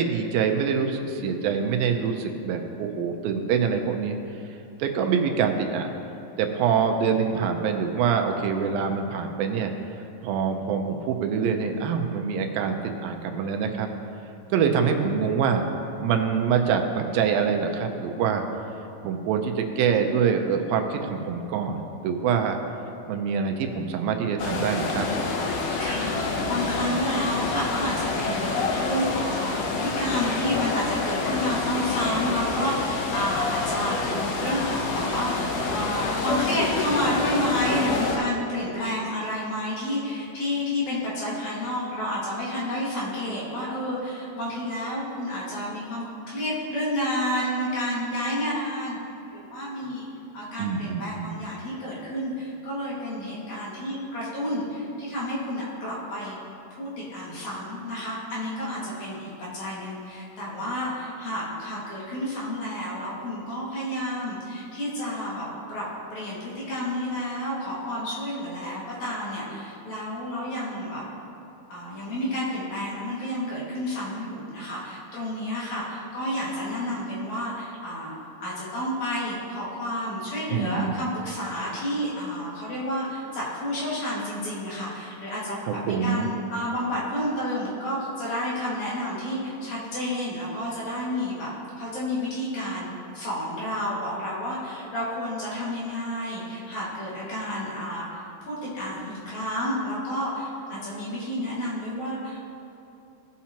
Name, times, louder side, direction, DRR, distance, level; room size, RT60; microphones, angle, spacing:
voice 1, 0.0-4.2 4.8-5.9 6.4-9.7 10.2-12.8 13.0-13.9 14.5-15.7 16.0-18.4 19.0-22.6 23.1-25.1 50.6-51.4 80.5-81.0 85.7-86.3, right 6 dB, 80° right, 4 dB, 2.4 m, -25 dB
sound 1, 24.4-38.2, left 3 dB, 80° left, 1.5 m, -27 dB
voice 2, 25.8-49.0 49.3-50.0 50.3-56.4 56.8-65.9 66.1-71.1 71.7-78.2 78.4-91.5 91.8-98.1 98.4-102.4, left 1 dB, 55° left, -7 dB, 3.2 m, -30 dB
16.5 x 7.2 x 2.9 m, 2.8 s
omnidirectional pair, 4.2 m